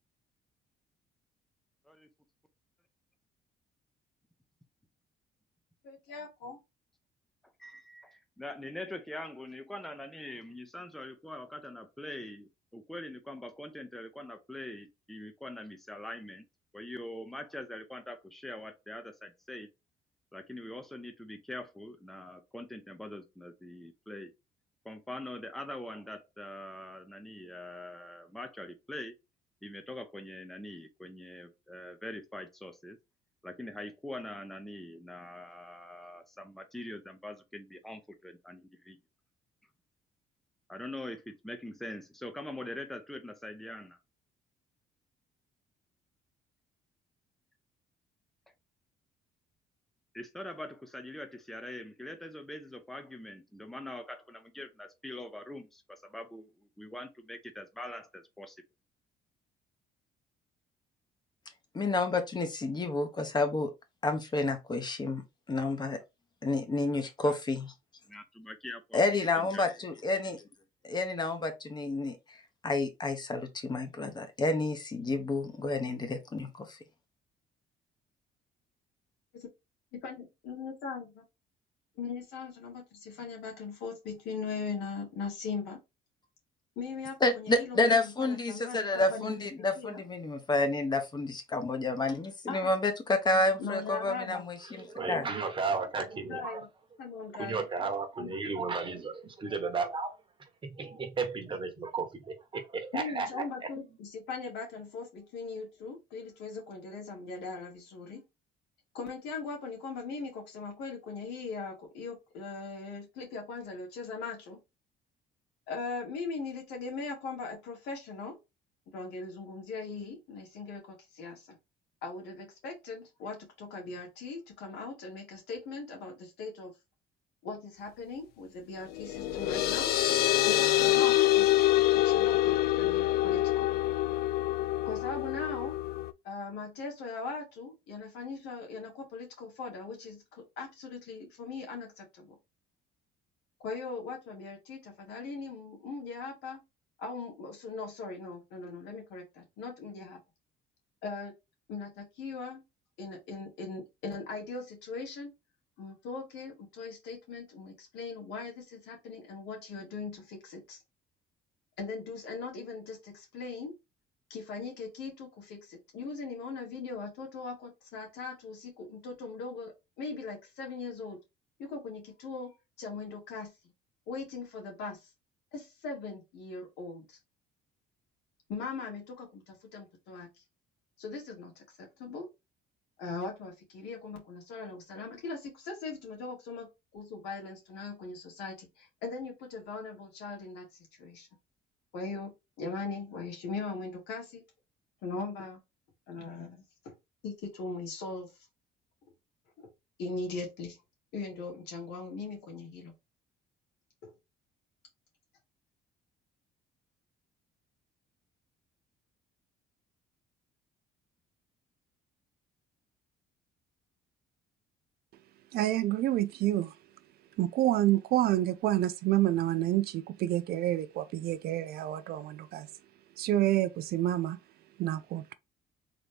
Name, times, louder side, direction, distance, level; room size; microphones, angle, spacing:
voice 1, 5.8-6.6 79.3-79.5 79.9-81.2 82.0-85.8 86.8-89.5 89.8-90.0 92.5-92.7 93.6-94.4 96.3-96.7 97.0-97.6 98.2-98.4 102.9-108.2 108.9-114.6 115.7-118.4 118.9-121.6 122.0-126.7 127.4-129.9 130.4-133.7 134.8-135.7 136.2-142.4 143.6-146.6 147.0-150.2 151.0-151.3 151.7-152.6 153.0-155.3 155.8-160.8 161.8-163.7 164.3-171.2 171.6-173.5 174.1-175.1 175.5-177.2 178.5-180.3 181.0-182.3 183.0-186.7 186.9-190.7 191.0-191.3 191.9-194.4 195.0-195.6 196.1-196.9 197.2-198.3 200.0-200.8 201.1-202.9 204.0-204.1, left 4 dB, 85° left, 2.1 m, -40 dB
voice 2, 7.6-16.5 16.7-19.7 20.3-24.3 24.8-29.1 29.6-33.0 33.4-39.0 40.7-44.0 50.1-58.6 67.2-67.4 68.1-69.0 69.3-69.6, left 1 dB, ahead, 0.7 m, -43 dB
voice 3, 61.7-63.7 64.0-65.2 65.5-66.0 66.4-67.7 68.9-70.4 70.8-76.8 87.2-95.3, left 2 dB, 25° left, 1.1 m, -30 dB
voice 4, 94.6-96.7 97.4-100.1 100.7-103.3 103.6-103.7, right 4 dB, 30° right, 1.2 m, -34 dB
sound 1, 128.9-136.1, left 15 dB, 70° left, 0.4 m, -26 dB
voice 5, 215.5-216.7 217.4-222.7 223.2-224.4 224.8-225.3, right 14 dB, 70° right, 0.5 m, -28 dB
4.0 x 3.0 x 3.4 m
cardioid pair, 110°, 17 cm